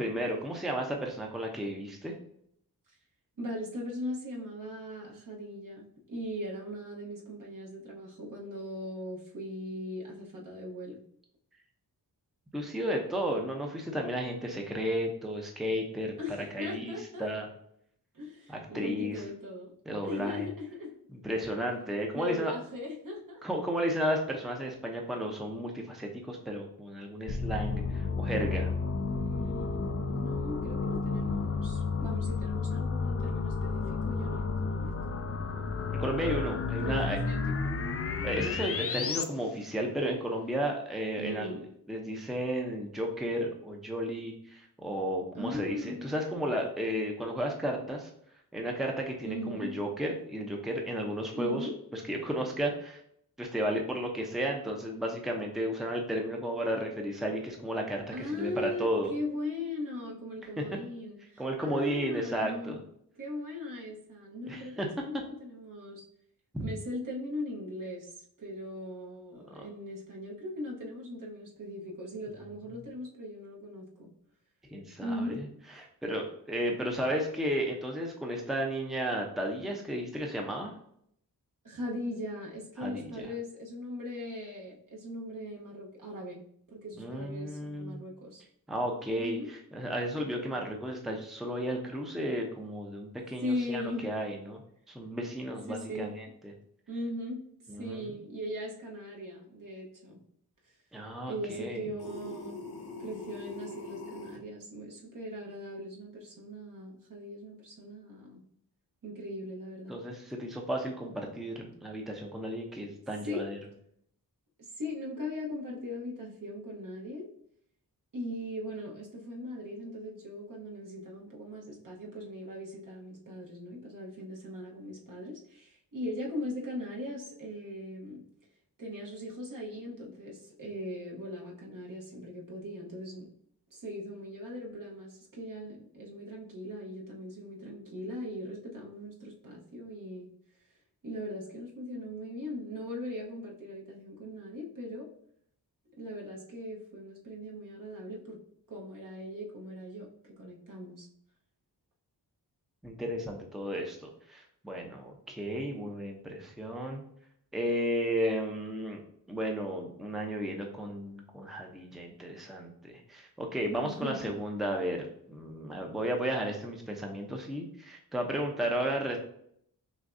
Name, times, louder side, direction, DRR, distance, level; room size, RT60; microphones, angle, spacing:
voice 1, 0.0-2.1 12.5-16.1 16.5-17.5 18.5-19.2 19.9-20.5 21.1-22.5 23.4-28.7 35.6-37.2 38.2-41.5 41.9-48.1 48.5-53.0 53.4-59.1 60.6-60.7 61.4-62.8 64.4-64.9 66.5-66.7 69.5-69.6 74.7-75.5 75.7-80.7 82.8-83.3 86.9-88.0 88.7-94.6 94.9-96.5 97.7-98.0 100.9-101.9 109.9-113.6 152.8-157.0 157.5-159.0 159.3-169.2, equal, ahead, 1 dB, 0.7 m, -33 dB
voice 2, 3.4-11.0 16.2-17.3 18.1-19.7 20.0-20.9 22.1-23.4 29.0-35.2 36.8-37.4 41.2-41.7 45.3-46.1 49.2-49.7 51.3-51.7 58.1-62.8 63.2-66.0 66.6-74.1 75.0-75.4 81.6-86.4 86.7-88.4 89.2-89.5 93.4-94.1 95.7-96.1 96.9-97.4 97.8-100.2 101.2-102.6 103.0-108.4 109.0-109.9 113.3-113.5 114.8-117.3 118.1-128.2 128.8-133.3 133.7-140.3 141.0-145.1 146.0-148.4 148.7-150.1 150.4-151.1 163.8-164.3, left 1 dB, 55° right, -3 dB, 1.2 m, -39 dB
sound 1, 27.3-39.2, left 4 dB, 35° left, 0.4 m, -32 dB
sound 2, 102.0-104.4, left 2 dB, 65° left, 0.8 m, -42 dB
6.2 x 2.3 x 2.6 m, 0.68 s
cardioid pair, 65°, 40 cm